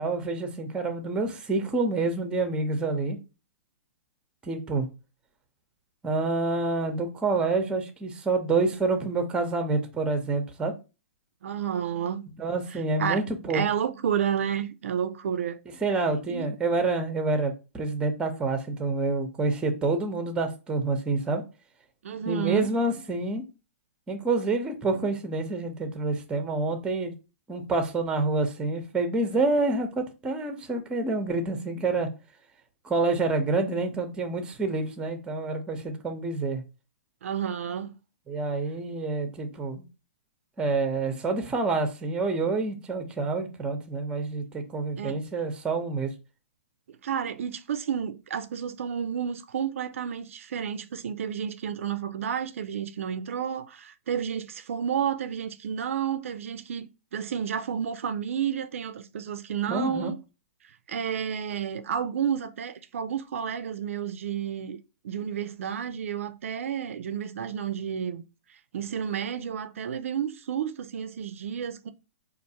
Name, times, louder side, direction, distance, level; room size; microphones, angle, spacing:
voice 1, 0.0-3.2 4.5-4.9 6.0-10.7 12.4-13.6 15.8-21.4 22.3-23.4 24.1-27.1 27.5-32.1 32.8-36.6 38.3-39.8 40.6-46.1 59.7-60.1, right 3 dB, 15° right, 0.7 m, -27 dB
voice 2, 11.4-12.3 12.7-13.2 13.5-15.6 16.3-16.5 22.0-22.7 37.2-38.0 45.0-45.2 46.9-60.2 60.6-68.2 68.5-71.9, right 8 dB, 75° right, 0.4 m, -31 dB
4.3 x 2.5 x 2.8 m
hypercardioid pair, 140°, 7 cm